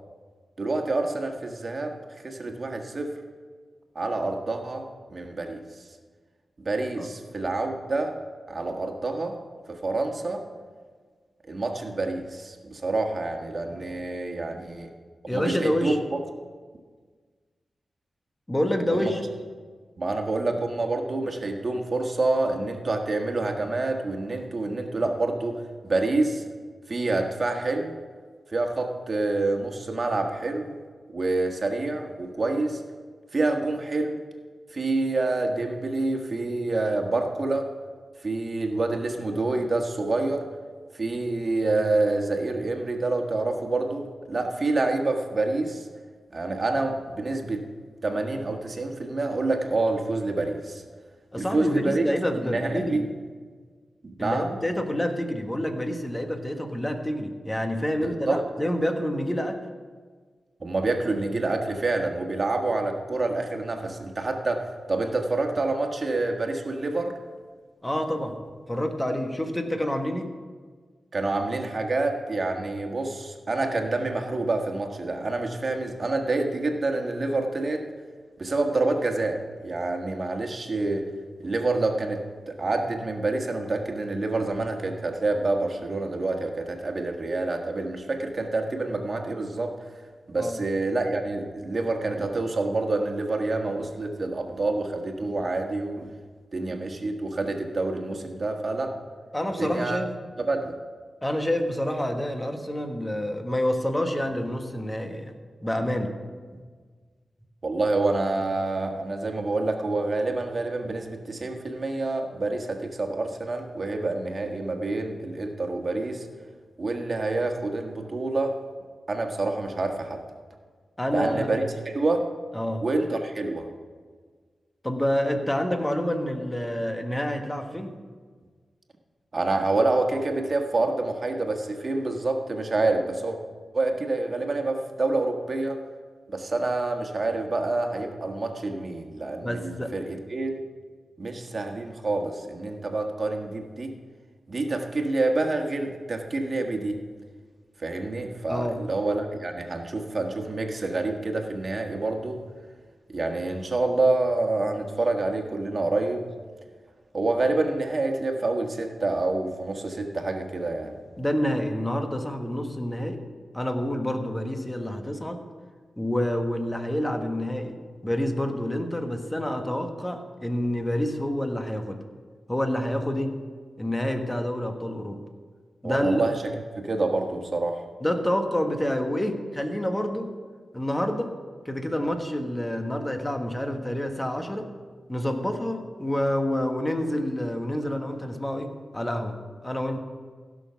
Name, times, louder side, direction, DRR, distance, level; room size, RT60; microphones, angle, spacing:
voice 1, 0.6-1.9 2.2-3.1 3.9-5.6 6.6-8.1 8.5-9.4 9.7-10.4 11.5-14.9 15.2-15.9 18.9-19.1 20.0-26.4 26.9-27.9 28.5-30.7 31.1-32.8 33.3-34.2 34.7-37.7 38.2-40.5 40.9-45.9 46.3-47.6 48.0-50.8 51.3-52.0 52.4-53.0 54.0-54.6 58.0-58.4 60.6-67.1 71.1-77.8 78.4-81.1 81.4-89.7 90.3-96.1 96.5-99.0 99.6-100.0 100.4-100.8 107.6-116.3 116.8-118.5 119.1-120.2 121.1-121.6 121.9-122.3 122.8-123.7 129.3-133.4 133.7-135.8 136.3-140.5 141.2-143.9 144.5-147.0 147.8-152.4 153.1-156.2 157.1-161.0 175.8-176.4 176.7-177.8, right 2 dB, 50° right, 3 dB, 1.6 m, -27 dB
voice 2, 15.3-16.0 18.5-19.2 51.3-53.1 54.2-59.6 67.8-68.4 68.7-70.3 90.4-90.6 99.3-100.1 101.2-105.3 105.6-106.1 121.0-121.5 122.5-122.8 124.8-128.0 139.4-140.0 148.5-148.8 161.2-163.3 163.5-165.4 166.0-167.8 168.0-172.0 172.5-173.4 173.8-175.2 175.8-176.2 178.0-180.4 180.7-181.4 181.6-184.7 185.1-190.0, equal, 15° left, 5 dB, 1.4 m, -28 dB
16.0 x 6.4 x 5.8 m, 1.5 s
cardioid pair, 55°, 0 cm